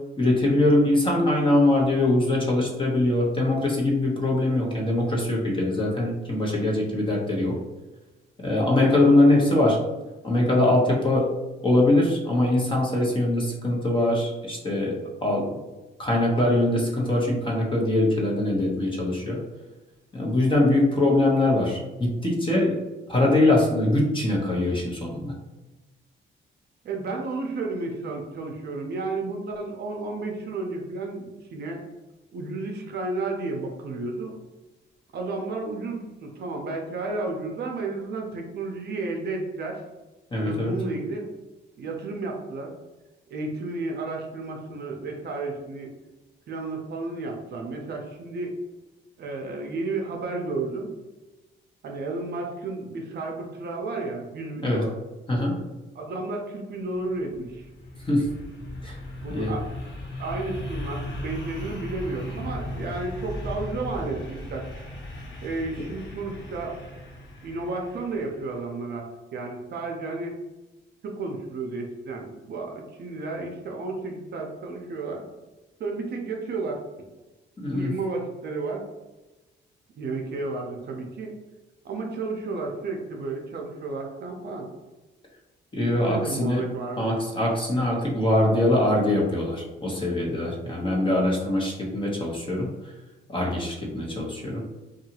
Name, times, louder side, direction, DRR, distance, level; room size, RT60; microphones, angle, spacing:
voice 1, 0.2-7.6 8.4-9.8 10.2-11.3 11.6-15.5 16.0-19.4 20.1-22.8 23.1-25.3 40.3-40.8 54.6-54.8 55.3-55.6 58.1-58.3 58.8-59.0 59.3-59.5 77.6-78.0 85.7-86.6 87.0-92.7 93.3-94.6, left 1 dB, 25° left, -2 dB, 0.8 m, -22 dB
voice 2, 26.8-31.8 32.3-34.4 35.1-39.8 40.4-41.3 41.8-42.7 43.3-45.9 46.5-48.5 49.2-50.9 51.8-54.9 55.9-57.7 59.2-59.7 60.0-64.7 65.4-66.8 67.4-70.3 71.0-75.3 75.8-76.8 77.7-78.9 80.0-81.3 81.8-84.7 86.0-87.1, right 3 dB, 55° right, 1 dB, 0.6 m, -32 dB
sound 1, 57.0-68.6, left 1 dB, 80° left, 0.9 m, -37 dB
2.7 x 2.3 x 2.8 m, 1.1 s
cardioid pair, 90°, 20 cm